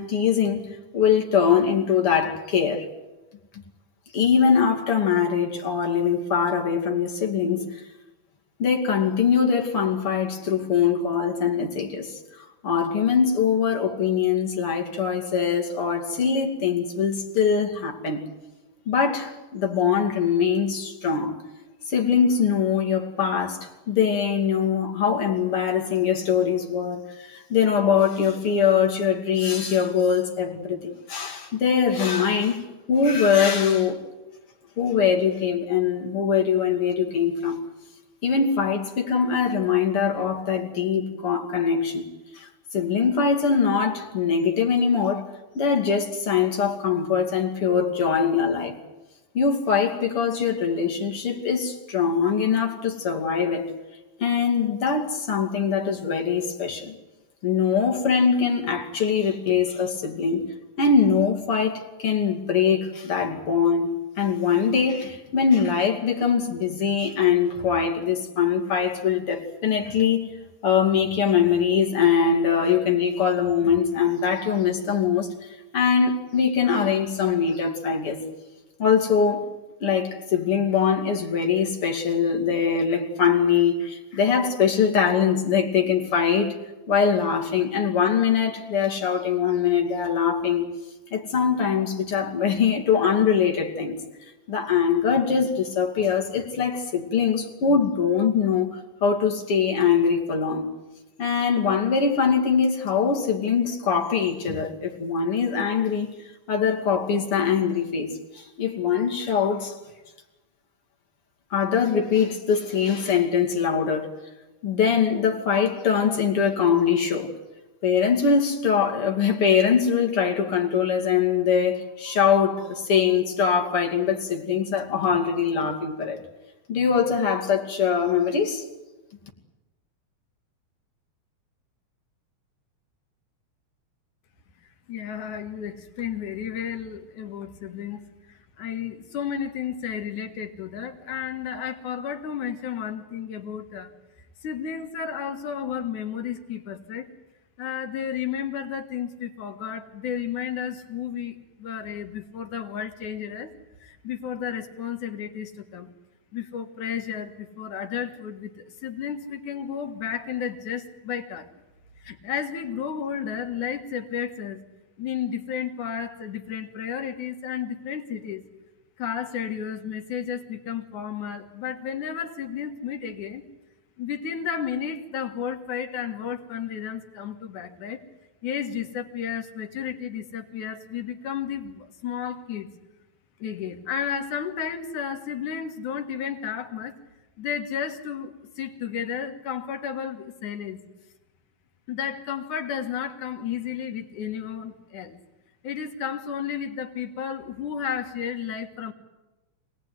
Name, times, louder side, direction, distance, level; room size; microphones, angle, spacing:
voice 1, 0.0-2.9 3.5-3.6 4.1-7.8 8.6-18.2 18.9-21.3 21.9-34.0 34.8-37.6 38.2-42.0 42.3-48.8 49.4-53.7 54.2-57.0 57.4-60.5 60.8-70.4 70.6-78.2 78.8-79.5 79.8-86.6 86.9-90.7 91.1-94.0 94.5-100.7 101.2-106.1 106.5-109.8 111.5-114.1 114.6-117.3 117.8-126.2 126.7-128.7, left 6 dB, 50° left, 3.4 m, -22 dB
voice 2, 134.6-143.9 144.4-147.1 147.6-153.5 153.8-155.9 156.3-161.5 162.0-164.6 165.0-168.4 169.0-173.4 174.0-178.0 178.4-182.7 183.4-187.0 187.4-190.8 191.9-195.2 195.6-198.9, left 8 dB, 90° left, 3.1 m, -32 dB
26.0 x 19.0 x 9.6 m
omnidirectional pair, 3.4 m